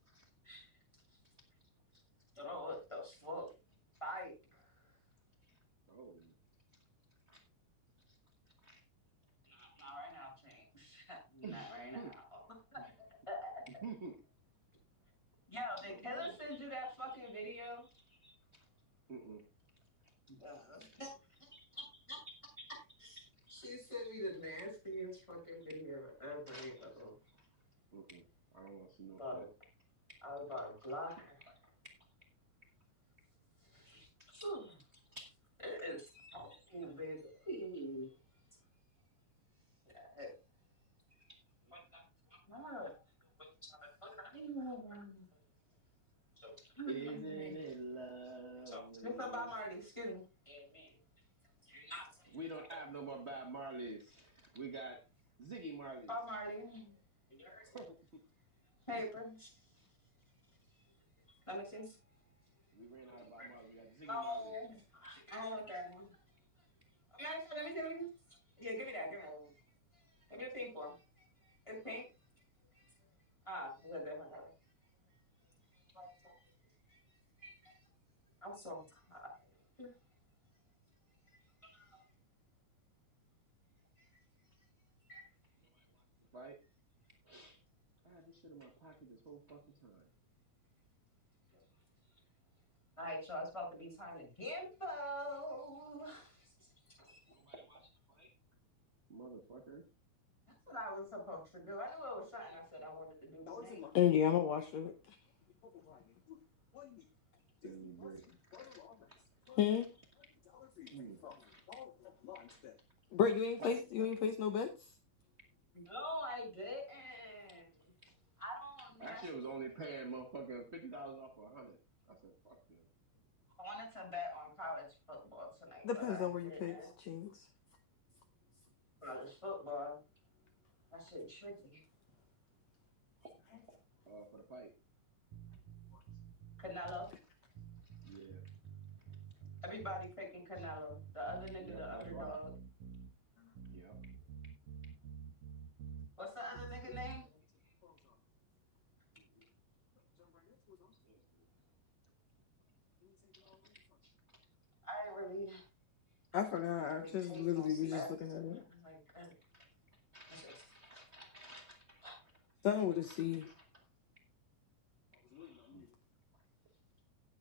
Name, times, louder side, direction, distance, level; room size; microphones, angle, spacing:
voice 1, 2.3-3.5 4.0-4.7 9.5-12.4 12.7-13.5 15.5-17.9 20.3-22.2 23.0-23.2 23.5-27.1 29.2-29.5 30.2-31.3 33.6-34.1 34.4-34.7 35.6-38.1 39.9-40.4 41.7-43.0 43.4-45.3 46.4-47.6 48.7-51.0 51.6-52.6 56.1-57.0 57.3-57.7 58.9-59.8 61.5-62.4 63.0-63.6 64.0-66.2 67.1-68.1 68.6-69.6 70.0-72.1 72.7-72.9 73.4-74.5 75.7-76.5 76.9-77.8 78.4-79.5 79.8-79.9 81.3-82.0 84.0-84.1 85.1-85.2 91.5-91.6 93.0-97.2 100.5-103.8 115.7-117.7 118.4-119.2 123.6-126.9 129.0-130.0 130.9-131.8 136.6-137.1 139.6-142.5 146.2-147.3 154.8-155.7 156.8-158.1 158.4-159.3 160.3-160.6 162.0-162.2, left 1 dB, 10° left, 7.8 m, -45 dB
voice 2, 5.9-6.3 7.3-7.4 8.1-8.2 8.6-8.8 11.4-12.1 12.8-12.9 13.7-14.1 15.8-16.6 17.5-18.6 19.1-19.4 20.8-20.9 21.5-21.7 22.6-22.7 23.4-23.7 24.9-25.1 26.5-27.0 27.4-27.5 27.9-28.2 28.5-29.4 31.1-31.3 34.2-34.7 35.1-35.3 36.3-36.4 41.2-41.4 46.6-49.5 52.3-55.0 55.4-56.1 57.6-58.2 58.9-59.0 59.8-59.9 62.7-64.5 85.7-86.0 86.3-86.6 87.2-87.6 88.0-90.1 97.3-98.3 99.1-99.8 103.7-103.9 107.6-108.8 109.1-109.5 110.9-111.6 112.5-112.7 113.6-113.7 118.1-118.2 119.0-121.8 122.1-122.9 133.2-133.4 133.7-133.8 134.1-134.7 137.8-138.4 141.6-142.4 143.7-144.0 147.6-147.7 149.1-149.4 151.0-151.5 153.4-153.7 154.3-154.4 159.5-162.1 163.1-163.9 165.3-165.9, right 3 dB, 55° right, 0.7 m, -50 dB
voice 3, 103.5-105.2 105.9-106.0 106.3-106.4 106.7-107.0 107.6-107.7 108.0-108.1 108.5-108.9 109.5-109.9 110.5-110.9 111.2-111.3 111.7-111.9 112.2-112.4 113.1-114.9 125.8-127.5 147.8-147.9 156.3-158.6 162.6-163.4 165.3-165.9, left 9 dB, 70° left, 1.9 m, -35 dB
sound 1, 135.3-137.1 137.6-140.1 140.6-143.1 143.6-146.1 146.5-147.2, right 7 dB, 90° right, 2.4 m, -50 dB
18.0 x 8.2 x 2.4 m
omnidirectional pair, 3.4 m